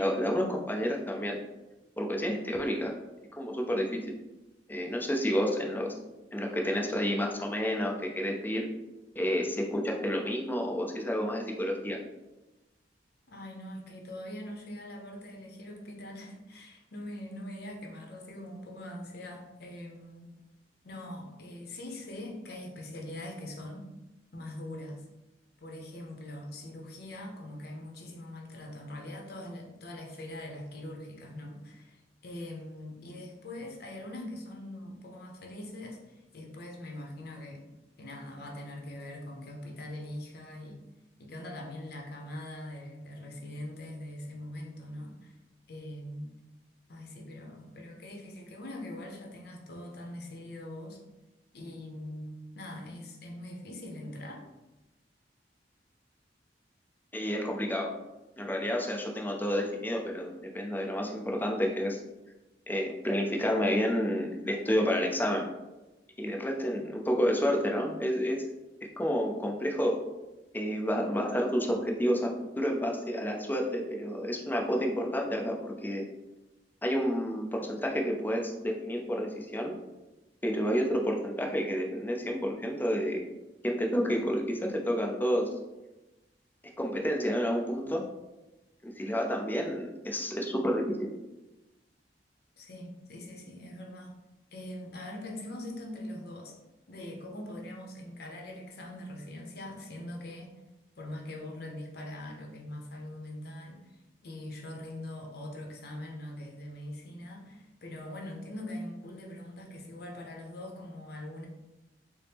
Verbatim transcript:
a- de algunos compañeros también, por cuestiones teóricas, es como súper difícil. Eh, no sé si vos en los, en los que tenés ahí más o menos que querés ir, eh, si escuchaste lo mismo o si es algo más de psicología. Ay, no, es que todavía no llegué a la parte de elegir hospital. No me, no me digas que me agarró así como un poco de ansiedad. Em, no, eh, sí sé que hay especialidades que son más duras. Por ejemplo, cirugía, como que hay muchísimo maltrato. En realidad toda la, toda la esfera de las quirúrgicas, ¿no? Em, y después hay algunas que son un poco más felices y después me imagino que, que nada, va a tener que ver con qué hospital elija y, y qué onda también la camada de, de residentes de ese momento, ¿no? Em, Ay, sí, pero, pero qué difícil. Qué bueno que igual ya tengas todo tan decidido vos y mm, nada, es, es muy difícil entrar. Y es complicado. En realidad, o sea, yo tengo todo definido, pero depende de lo más importante que es eh, planificarme bien el estudio para el examen. Y después ten un poco de suerte, ¿no? Es, es, es como complejo eh, ba- basar tus objetivos a futuro en base a la suerte, pero es una cuota importante acá porque hay un porcentaje que puedes definir por decisión, pero hay otro porcentaje que depende cien por ciento de quién te toque, porque quizás te tocan todos. Es competencia, ¿no? En algún punto. Y si le va tan bien, es es súper difícil. Sí, sí, sí, sí, es verdad. Eh, a ver, pensemos esto entre los dos, de cómo podríamos encarar el examen de residencia, siendo que, por más que vos rendís para lo que es más salud mental, y yo rindo otro examen, ¿no? Que es de medicina, pero bueno, entiendo que hay un pool de preguntas que es igual para los dos, como algún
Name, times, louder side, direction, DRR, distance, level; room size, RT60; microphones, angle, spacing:
voice 1, 0.0-1.4 2.0-2.9 3.4-4.0 4.7-5.9 6.3-8.7 9.2-12.0 57.1-57.9 58.4-62.0 62.7-65.5 66.2-68.4 69.0-70.0 70.5-72.3 72.6-76.0 76.8-79.7 80.4-83.2 83.6-85.5 86.8-88.0 88.8-91.0, equal, 10° left, 1 dB, 0.5 m, -30 dB
voice 2, 13.3-20.3 20.8-23.9 24.3-25.0 25.6-37.6 38.0-40.8 41.2-45.3 45.7-46.3 46.9-51.0 51.5-54.4 92.6-94.1 94.5-96.6 96.9-100.5 101.0-104.0 104.2-111.5, left 1 dB, 60° left, 1 dB, 0.7 m, -42 dB
4.2 x 2.0 x 3.4 m, 1.0 s
head